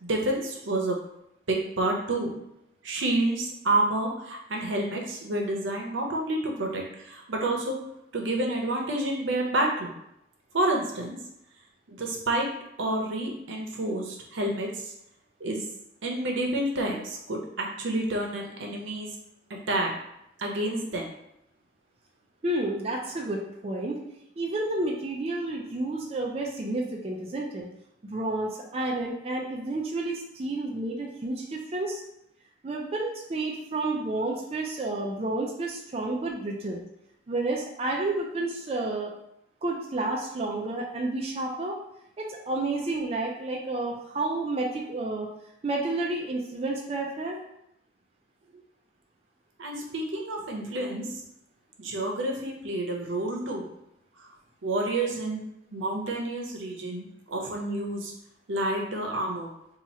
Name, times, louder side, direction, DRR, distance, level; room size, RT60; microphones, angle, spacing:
voice 1, 0.0-1.0 1.5-2.3 2.8-7.8 8.1-9.9 10.5-11.2 11.9-12.5 12.8-14.9 15.4-15.7 16.0-19.1 19.5-19.9 20.4-21.1 49.6-51.2 51.8-53.7 54.2-54.3 54.6-55.4 55.7-58.1 58.5-59.5, right 1 dB, 90° right, 0 dB, 0.7 m, -29 dB
voice 2, 22.4-24.0 24.4-27.7 28.0-32.0 32.6-36.8 37.3-39.1 39.6-41.7 42.2-45.3 45.6-47.4, right 2 dB, 30° right, -1 dB, 0.4 m, -30 dB
2.9 x 2.3 x 4.1 m, 0.82 s
head